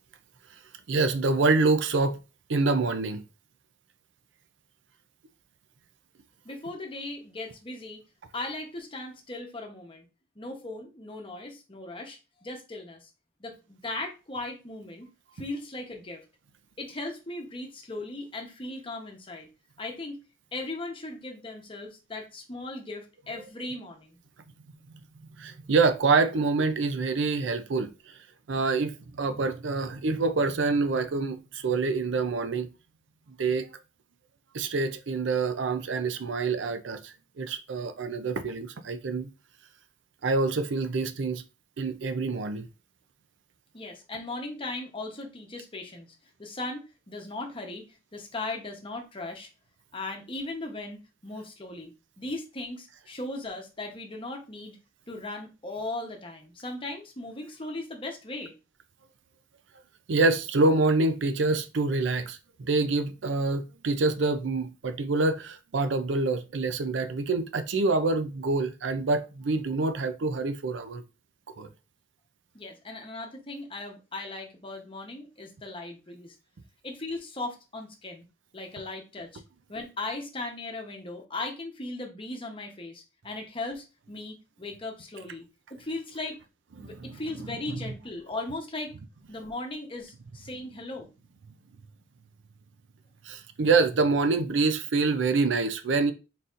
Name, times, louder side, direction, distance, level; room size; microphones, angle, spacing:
voice 1, 0.9-2.2 2.5-3.2 25.4-28.2 28.5-32.7 33.4-33.7 34.5-39.3 40.2-41.4 41.8-42.7 60.1-71.0 71.6-71.7 86.8-87.2 93.2-96.1, right 3 dB, 70° right, 0.5 m, -26 dB
voice 2, 6.4-8.0 8.3-10.0 10.4-13.1 13.4-16.2 16.8-19.5 19.8-20.2 20.5-24.2 43.7-46.1 46.4-49.5 49.9-54.8 55.1-58.5 72.5-76.4 76.8-78.2 78.5-79.4 79.7-86.4 86.8-88.9 89.3-91.1, left 2 dB, 30° left, 0.9 m, -38 dB
4.1 x 4.0 x 2.5 m
head